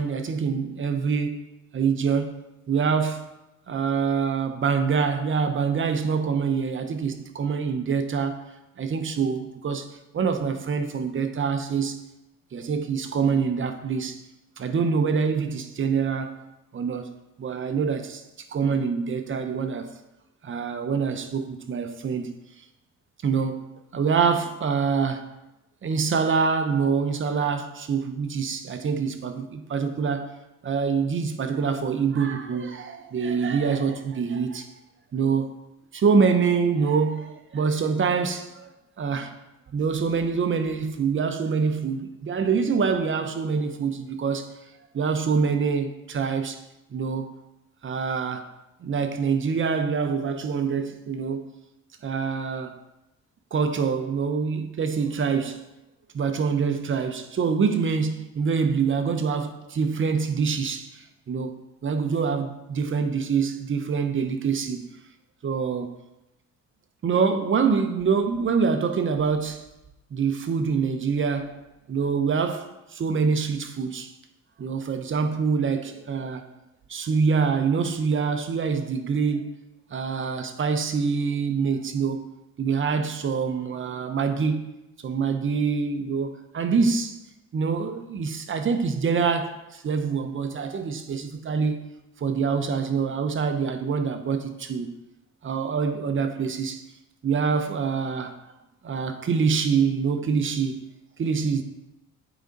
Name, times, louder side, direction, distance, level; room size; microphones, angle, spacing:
voice 1, 0.0-1.4 1.7-2.4 2.7-3.3 3.7-8.4 8.8-12.0 12.5-14.2 14.6-16.4 16.7-17.1 17.4-19.9 20.4-22.3 23.2-23.6 23.9-25.2 25.8-30.4 30.6-34.7 35.1-35.5 35.9-38.7 39.0-39.3 39.7-44.5 44.9-46.6 46.9-47.4 47.8-48.5 48.8-51.5 52.0-52.8 53.5-55.6 56.1-61.6 61.8-64.8 65.4-66.0 67.0-69.6 70.1-71.6 71.9-74.1 74.6-76.5 76.9-79.5 79.9-82.2 82.6-84.7 85.0-87.2 87.5-91.9 92.2-94.9 95.4-96.8 97.2-98.4 98.8-100.7 101.2-101.6, right 5 dB, 40° right, 0.8 m, -25 dB
7.9 x 5.0 x 4.0 m
cardioid pair, 90°, 30 cm